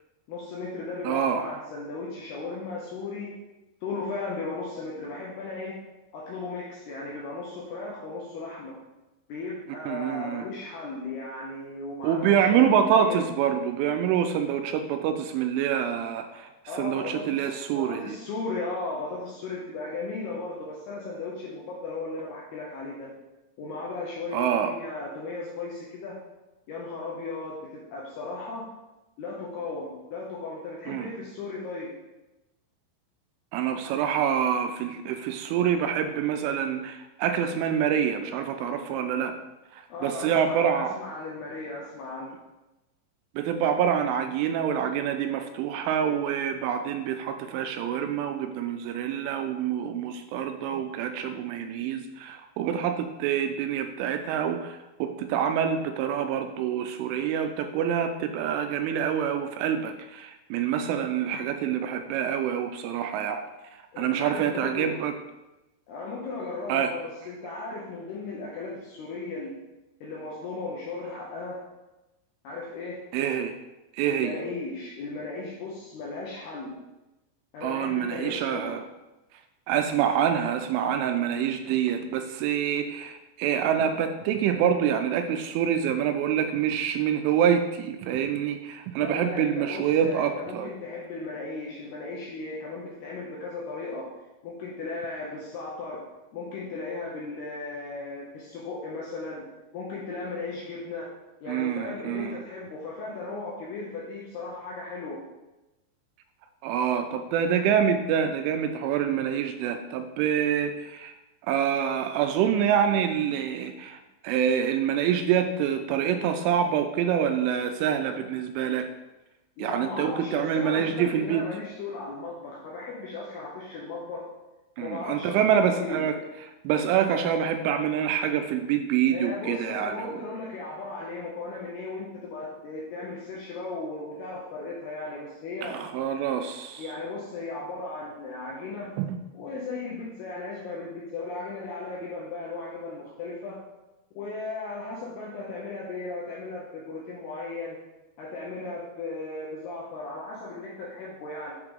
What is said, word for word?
نص متر ده بيبقى عباره اه. عن سندوتش شاورما سوري، طوله فعلا بيبقى نص متر. بحب انا ايه اطلبه ميكس، يعني بيبقى نص فراخ ونص لحمه، بيبقى مم. ملوش حل يعني، ومعاه وبيعملوا شويه بطاطس بطاطس. برضو، بيعملوا سندوتشات بطاطس من اللي هي اه السندوتشات اللي هي بطاطس، السوري بطاطس دي. سوري، اه بطاطس سوري بتبقى جميله برضه، بس انا سندوتشي المفضل هو اللي انا بحكي لك عليه ده، ومعاه بقى شويه اه. توميه توميه سبايسي كده. يا نهار ابيض، بتبقى بصراحه لا تقاوم لا تقاوم. انت بتحب ايه في مم. السوري طيب؟ انا بصراحة في ال- في السوري بحب مثلا أكلة اسمها المارية، مش عارف هتعرفها ولا لا. بس اه هي عبارة اسمع عن، اسمع عن الماريه، اسمع عنها. بتبقى عبارة عن عجينة، والعجينة دي مفتوحة، وبعدين بيتحط فيها شاورما وجبنة موتزاريلا وم- ومستردة وكاتشب ومايونيز، وبتحط الت- الدنيا بتاعتها و- وبتتعمل بطريقة برضو سورية، وتاكلها بتبقى جميلة أوي أوي في قلبك. من مثلا الحاجات اللي بحبها أوي أوي بصراحة يعني. أنا انت مش عارف هي عارف ال... تعجبك. انا ممكن اجربها اه. بس انت عارف من ضمن الاكلات السوريه اللي مظلومه ومش واخده حقها، عارف ايه؟ ايه هي؟ ايه هي؟ المناقيش. المناقيش بص ملهاش حل. انا اه بحب المناقيش المناقيش قوي. اسمع عنها، اسمع عنها المناقيش ديت، بس إيه، إيه انا بتجه برضو يعني الاكل السوري زي ما انا بقول لك مش من هوايتي، فاهمني. انا لا بحب لا انت بص، المشويات انت اكتر. ممكن تحب المناقيش. المناقيش كمان بتتعمل بكذا طريقة. ممكن تلاقيها بالزعتر، ممكن تلاقيها بال بالسجق مثلا، ممكن تلاقيها مناقيش جبنة، يعني امم فاهم اللي انت امم تحبه، ففيها تنوع كبير، فدي بصراحة حاجة حلوة. اه طب ده ده جامد، ده ده جامد حوار المناقيش ده. طب إيه، آه اظن يعني ال- آه، المناقيش ديت طريقتها صعبة وكده ولا سهلة بالنسبة لك؟ لا يعني ما انت ممكن اعرفش، تعمل بس انا المناقيش قلت دي لك في ان انا البيت. ماليش تقول على المطبخ، ما بحبش اصلا اخش المطبخ، فما مم. انت اعرفش فاهم، انا اطبخ قوي. بسألك بسألك عشان انا بحب اعمل انا حاجة في البيت بايدي آه، وكده بص انا يعني ممكن و... اقول لك هي عباره عن ايه، مكونه من ايه، وانت تبقى ت- تعمل سيرش بقى و- وتعرف طريقتها يعني. بس هي خلاص. يعني بص هي عباره عن عجينه، وزي البيتزا يعني اشبه بالبيتزا، والعجينه دي عليها جبن بقى، انواع جبن مختلفه، وعلى حسب بقى انت هتعملها بايه. لو هتعملها ببروتين معين، هتعملها ب- بزعتر، على حسب اللي انت تحبه يعني.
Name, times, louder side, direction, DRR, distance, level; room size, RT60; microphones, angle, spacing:
voice 1, 0.3-3.4 3.8-5.8 6.1-8.8 9.3-12.7 12.9-13.2 16.7-17.4 17.7-23.1 23.6-26.2 26.7-28.7 29.2-31.9 39.9-42.3 63.9-65.0 65.9-69.6 70.0-71.6 72.4-73.0 74.0-76.7 77.5-78.8 89.0-94.1 94.4-96.0 96.3-99.4 99.7-101.1 101.4-105.2 119.6-124.3 124.8-125.4 125.8-126.1 129.1-135.8 136.8-138.9 139.3-143.6 144.1-147.8 148.2-151.6, left 3 dB, 80° left, -4 dB, 2.3 m, -36 dB
voice 2, 1.0-1.5 9.9-10.5 12.0-16.5 16.8-18.2 24.3-24.7 30.9-31.1 33.5-39.3 39.7-41.0 43.4-63.4 64.0-65.1 66.7-66.9 73.1-73.5 74.0-74.3 77.6-78.8 79.7-90.7 101.5-102.4 106.6-111.1 111.5-118.9 119.6-121.4 124.8-126.2 126.6-130.2 135.6-136.9 139.0-139.2, right 8 dB, 85° right, 7 dB, 2.9 m, -26 dB
7.5 x 4.9 x 3.6 m, 1.0 s
omnidirectional pair, 5.8 m